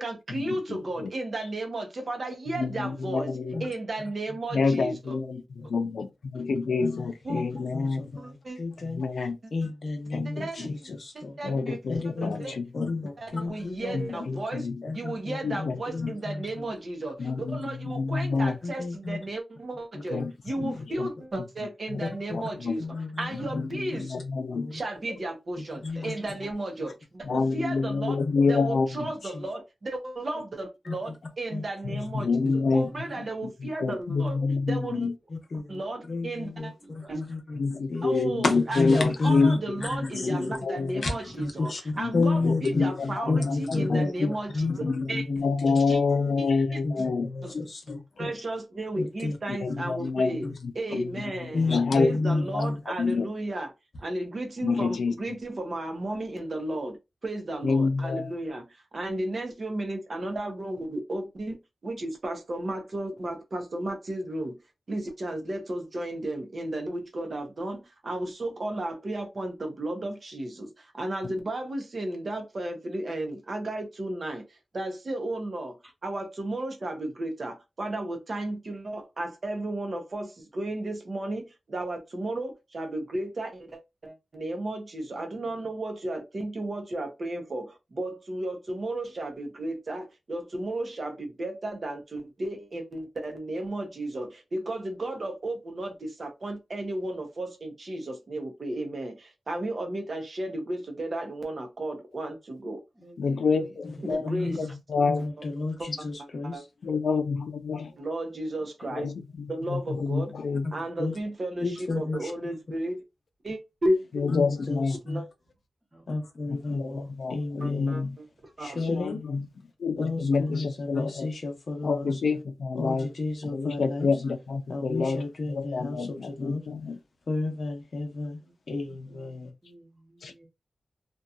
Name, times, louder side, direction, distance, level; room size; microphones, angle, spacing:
voice 1, 0.0-3.3 3.6-5.2 7.2-7.6 8.2-8.6 10.2-10.7 11.1-11.8 12.2-12.6 13.2-14.7 14.9-22.8 23.2-24.1 24.7-34.4 34.7-35.1 35.7-36.7 37.1-37.2 38.0-45.3 45.9-46.0 46.7-47.1 47.4-47.5 48.2-50.5 50.8-53.7 54.0-61.6 61.8-64.6 64.9-75.8 76.0-102.8 104.0-104.6 105.8-106.1 106.4-106.6 108.0-109.1 109.5-110.3 110.7-113.0 113.4-114.2 115.0-115.3 117.6-118.3 118.6-118.8, right 1 dB, 45° right, 0.6 m, -34 dB
voice 2, 2.5-3.5 4.5-8.1 8.9-9.4 10.1-11.0 11.4-12.9 13.9-14.8 15.4-16.1 17.2-18.6 20.1-20.3 20.6-21.1 21.9-22.0 22.3-22.8 23.3-24.7 26.0-26.1 27.3-29.1 31.8-32.9 33.4-35.1 37.5-39.8 40.0-41.0 42.0-44.0 44.8-47.3 49.5-51.0 51.4-52.2 52.5-52.7 53.0-53.3 54.6-55.1 57.6-58.3 103.2-104.2 104.6-105.3 106.8-107.9 108.9-110.7 114.1-115.0 116.5-118.2 118.9-119.4 119.8-121.3 121.8-123.1 123.5-127.0 130.2-130.3, left 4 dB, 85° left, 0.4 m, -28 dB
voice 3, 6.8-11.4 11.9-14.2 14.8-16.7 17.5-17.6 17.9-18.0 18.6-19.2 19.9-20.3 20.6-20.8 22.0-22.5 22.8-24.0 24.5-24.8 25.6-26.1 26.4-26.5 26.8-26.9 28.2-28.3 29.0-29.5 30.8-30.9 31.5-32.5 33.1-33.2 35.3-35.8 36.1-37.6 37.9-40.5 41.0-42.9 43.3-45.3 45.6-45.8 46.1-46.3 46.8-48.3 49.0-49.4 49.7-49.9 50.4-50.6 51.5-52.8 104.2-104.6 105.1-106.7 110.6-111.1 111.6-112.3 114.3-115.2 116.1-117.9 118.6-119.2 120.0-122.2 122.7-124.1 124.7-126.6 127.3-128.4 128.7-129.5, left 3 dB, 50° left, 0.7 m, -32 dB
voice 4, 25.7-26.5 26.9-27.0 32.9-33.0 36.8-37.2 37.8-37.9 85.1-85.7 103.0-103.7 107.7-108.7 115.9-116.1 116.9-117.0 128.4-128.8 129.0-129.3 129.6-130.5, right 1 dB, 15° right, 0.9 m, -54 dB
2.7 x 2.2 x 2.3 m
wide cardioid pair, 165°, 0 cm